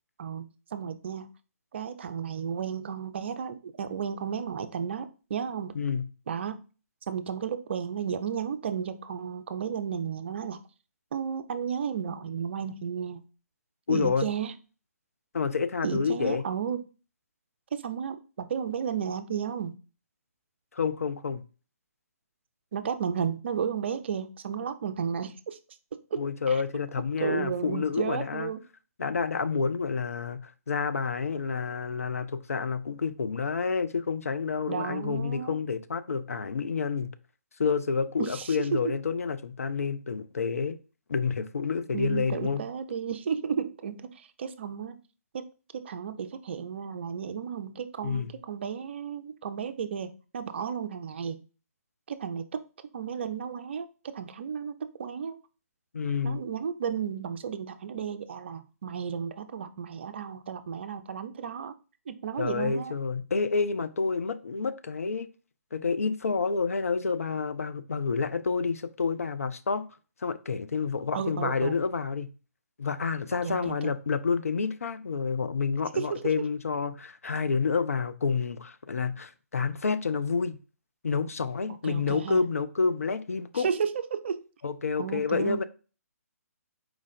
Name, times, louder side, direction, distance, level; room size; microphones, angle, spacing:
voice 1, 0.7-1.3 1.7-5.8 6.3-6.6 7.1-10.6 11.1-13.2 13.9-14.5 15.8-16.9 17.7-19.8 22.7-25.6 26.1-26.6 27.2-28.6 34.7-35.6 38.2-38.9 41.9-45.0 45.3-45.4 45.7-51.4 52.1-52.6 52.9-55.4 56.2-61.7 62.1-62.9 71.1-71.8 73.4-73.9 76.0-76.3 81.8-82.4 83.5-84.4 85.0-85.6, right 7 dB, 45° right, 0.5 m, -33 dB
voice 2, 13.9-14.3 15.3-16.4 20.7-21.4 26.1-28.5 29.0-37.1 37.6-40.8 41.1-42.6 48.0-48.3 55.9-56.4 62.4-65.3 65.7-69.9 70.2-72.3 72.8-80.6 81.0-83.7 84.6-85.6, left 5 dB, 65° left, 0.5 m, -29 dB
4.6 x 2.4 x 4.0 m
figure-of-eight pair, 135°, 8 cm